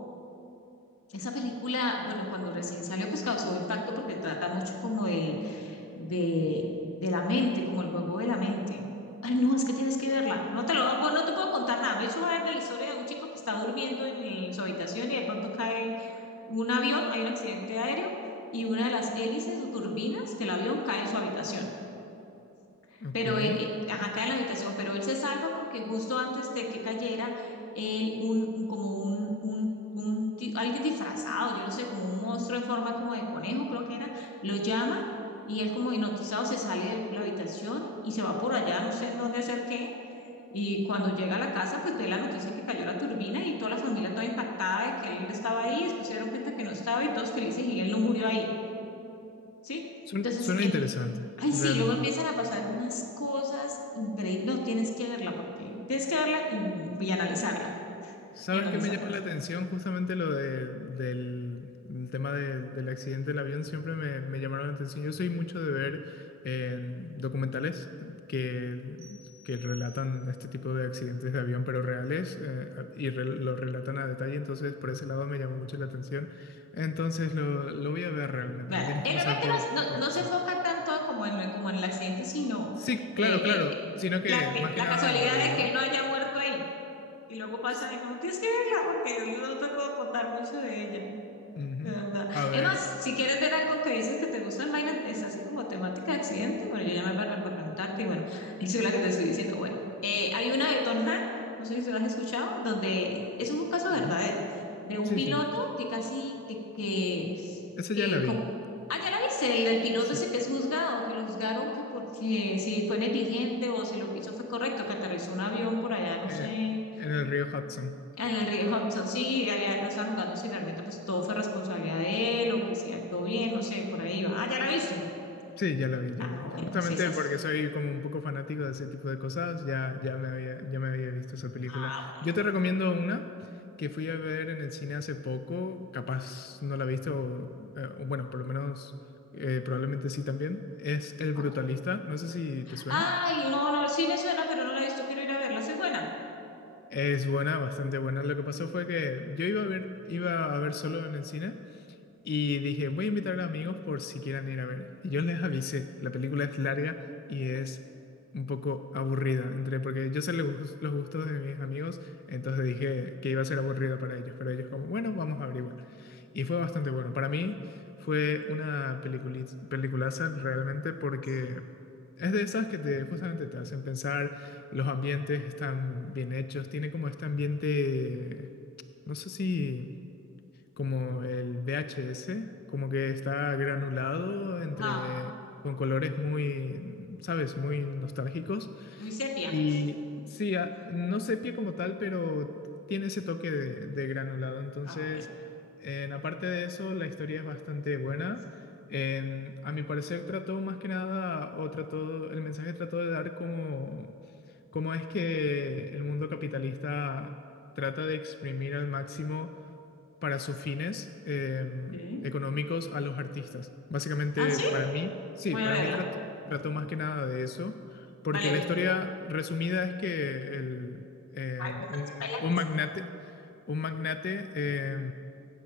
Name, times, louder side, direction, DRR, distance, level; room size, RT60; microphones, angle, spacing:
voice 1, 1.1-6.7 7.0-8.8 9.2-16.1 16.5-18.1 18.5-21.7 23.1-35.0 35.5-39.9 40.5-48.5 49.6-49.8 50.2-50.7 51.4-57.7 58.0-58.1 58.5-59.0 78.7-82.9 83.2-83.6 84.3-86.6 87.3-91.1 91.8-101.3 101.6-104.4 104.8-107.6 108.0-108.3 108.9-116.8 118.2-125.0 126.2-127.1 131.7-132.3 141.4-141.5 142.7-146.0 184.8-185.1 189.0-189.5 194.8-195.0 211.9-212.2 214.4-214.7 215.5-216.0 218.3-218.6 221.6-221.8 222.2-222.4, left 2 dB, 90° left, 2 dB, 1.2 m, -30 dB
voice 2, 23.0-23.6 50.1-52.1 58.4-69.2 69.4-79.6 79.9-80.3 82.8-85.7 91.6-92.0 92.3-92.8 104.0-104.2 105.1-105.4 107.8-108.4 116.3-116.5 117.0-118.0 125.6-133.2 133.8-138.9 139.3-143.0 146.9-151.6 152.3-157.8 158.3-171.7 172.2-178.5 179.1-179.9 180.8-185.3 185.6-189.2 189.5-190.0 190.3-192.5 192.9-195.4 195.8-198.4 198.9-204.1 204.7-207.3 207.8-209.5 210.2-215.1 215.4-216.1 216.5-221.0 221.3-223.3 223.7-225.1, left 4 dB, 45° left, 10 dB, 0.4 m, -32 dB
sound 1, 69.0-70.5, right 1 dB, 65° right, 2.1 m, -53 dB
15.5 x 7.9 x 5.7 m, 2.8 s
head